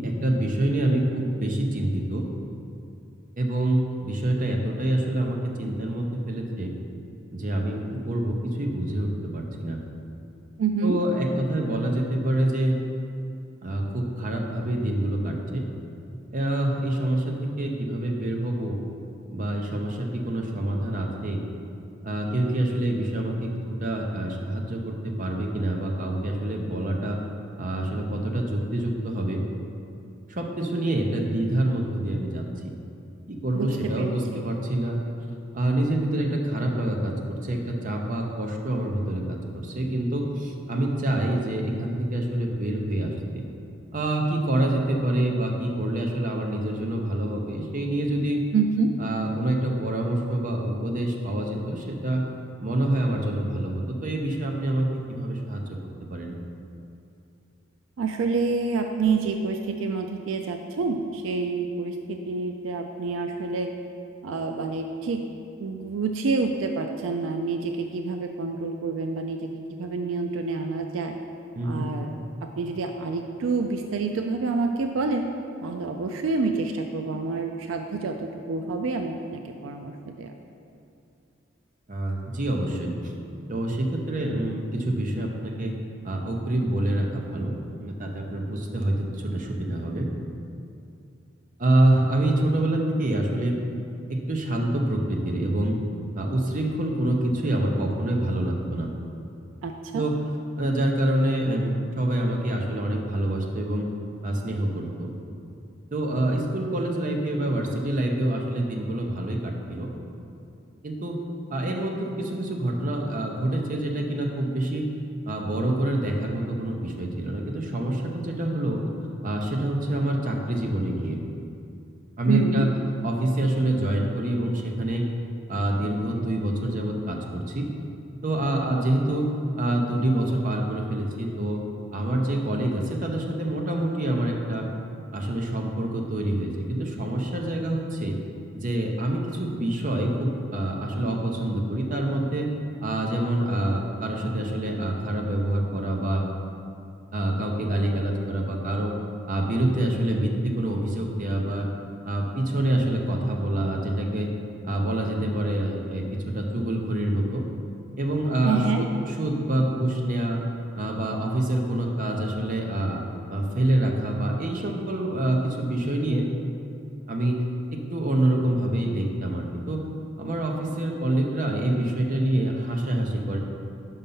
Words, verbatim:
একটা বিষয় নিয়ে আমি খুব বেশি চিন্তিত এবং বিষয়টা এতটাই আসলে আমাকে চিন্তার মধ্যে ফেলেছে যে আমি কি করব কিছুই বুঝে উঠতে পারছি না। হু, হু। তো এক কথায় বলা যেতে পারে যে আ খুব খারাপভাবেই দিনগুলো কাটছে। আ এই সমস্যা থেকে কিভাবে বের হবো বা এই সমস্যার কি কোনো সমাধান আছে? আ কেউ কি আসলে এই বিষয়ে আমাকে কিছুটা আ সাহায্য করতে পারবে কিনা বা কাউকে আসলে বলাটা আ আসলে কতটা যুক্তিযুক্ত হবে? সবকিছু নিয়ে একটা দ্বিধার মধ্য দিয়ে আমি যাচ্ছি। কি করব বুঝতে সেটাও পেরেছি। বুঝতে পারছি না। আ নিজের ভিতরে একটা খারাপ লাগা কাজ করছে। একটা চাপা কষ্ট আমার ভিতরে কাজ করছে। কিন্তু আমি চাই যে এখান থেকে আসলে বের হয়ে আসতে। আ কি করা যেতে পারে বা কি করলে আসলে আমার নিজের জন্য ভালো হবে সেই নিয়ে যদি হু, হু। আ কোন একটা পরামর্শ বা উপদেশ পাওয়া যেত সেটা মনে হয় আমার জন্য ভালো হতো। তো এই বিষয়ে আপনি আমাকে কিভাবে সাহায্য করতে পারেন? আসলে আপনি যে পরিস্থিতির মধ্যে দিয়ে যাচ্ছেন, সেই পরিস্থিতিতে আপনি আসলে আ মানে ঠিক গুছিয়ে উঠতে পারছেন না। নিজেকে কিভাবে কন্ট্রোল করবেন বা নিজেকে কিভাবে নিয়ন্ত্রণে আনা যায়। হু, হু। আর আপনি যদি আরেকটু বিস্তারিতভাবে আমাকে বলেন, তাহলে অবশ্যই আমি চেষ্টা করব আমার সাধ্য যতটুকু হবে আমি আপনাকে পরামর্শ দেওয়ার। আ জি, অবশ্যই। তো সেক্ষেত্রে উম কিছু বিষয় আপনাকে আ অগ্রিম বলে রাখা ভালো। তাতে আপনার বুঝতে হয়তো কিছুটা সুবিধা হবে। আহ আমি ছোটবেলা থেকেই আসলে একটু শান্ত প্রকৃতির এবং আ উচ্ছৃঙ্খল কোনো কিছুই আমার কখনোই ভালো লাগতো না। আচ্ছা। তো আ যার কারণে এম সবাই আমাকে আসলে অনেক ভালোবাসতো এবং আ স্নেহ করত। তো আ স্কুল, কলেজ লাইফে বা ভার্সিটি লাইফেও আসলে দিনগুলো ভালোই কাটছিল। কিন্তু আ এর মধ্যেও কিছু, কিছু ঘটনা আ ঘটেছে যেটা কিনা খুব বেশি আ বড় করে দেখার মতো কোনো বিষয় ছিল না। কিন্তু সমস্যাটা যেটা হলো আ সেটা হচ্ছে আমার চাকরি জীবনে গিয়ে। আমি হুম, একটা অফিসে আসলে জয়েন করি এবং সেখানে আ দীর্ঘ দুই বছর যাবৎ কাজ করছি। তো আ আ যেহেতু আ দুই টি বছর পার করে ফেলেছি, তো আমার যে কলিগ আছে তাদের সাথে মোটামুটি আমার একটা আসলে সম্পর্ক তৈরি হয়েছে। কিন্তু সমস্যার জায়গা হচ্ছে যে আমি কিছু বিষয় খুব আ আসলে অপছন্দ করি। তার মধ্যে আ যেমন আ কারো সাথে আসলে আ খারাপ ব্যবহার করা বা আ কাউকে গালিগালাজ করা বা কারো আ বিরুদ্ধে আসলে মিথ্যে কোনো অভিযোগ দেওয়া বা আ পিছনে আসলে কথা বলা, যেটাকে আ বলা যেতে পারে এ কিছুটা চুগলখড়ির মতো এবং আ হ্যাঁ, হ্যাঁ। সু সুদ বা ঘুষ নেয়া আ বা অফিসের কোনো কাজ আসলে আ আ ফেলে রাখা বা এই সকল আ কিছু বিষয় নিয়ে আমি একটু অন্যরকম ভাবেই দেখতাম আরকি। তো আমার অফিসের কলিগরা এই বিষয়টা নিয়ে হাসাহাসি করে।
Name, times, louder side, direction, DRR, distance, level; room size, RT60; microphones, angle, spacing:
voice 1, 0.0-2.2 3.4-6.7 7.3-9.8 10.8-12.8 13.6-15.7 16.3-18.8 19.3-21.4 22.0-27.2 27.6-29.4 30.3-32.7 33.3-35.0 35.5-43.4 43.9-48.4 49.0-52.2 52.6-56.4 71.5-71.9 81.9-83.1 83.5-85.7 86.0-90.1 91.6-93.5 94.1-95.8 96.1-98.9 99.9-100.2 100.6-103.9 104.2-105.1 105.9-109.9 110.8-111.2 111.5-114.9 115.3-118.8 119.2-121.2 122.2-122.7 123.0-125.0 125.5-127.7 128.2-129.3 129.6-131.6 131.9-134.7 135.1-138.2 138.6-142.5 142.8-146.2 147.1-148.9 149.3-151.7 152.1-154.3 154.6-157.4 158.0-158.8 159.2-160.4 160.8-163.0 163.3-166.2 167.1-167.4 167.7-169.9 170.2-173.4, right 1 dB, 45° right, 1 dB, 0.7 m, -26 dB
voice 2, 10.6-11.0 33.5-34.4 48.5-48.9 58.0-63.7 64.2-65.2 65.6-69.5 69.8-71.2 71.6-72.1 72.4-75.2 75.6-80.3 99.6-100.0 122.3-122.7 158.4-158.9, right 4 dB, 80° right, 5 dB, 0.4 m, -27 dB
5.6 x 5.3 x 5.4 m, 2.6 s
head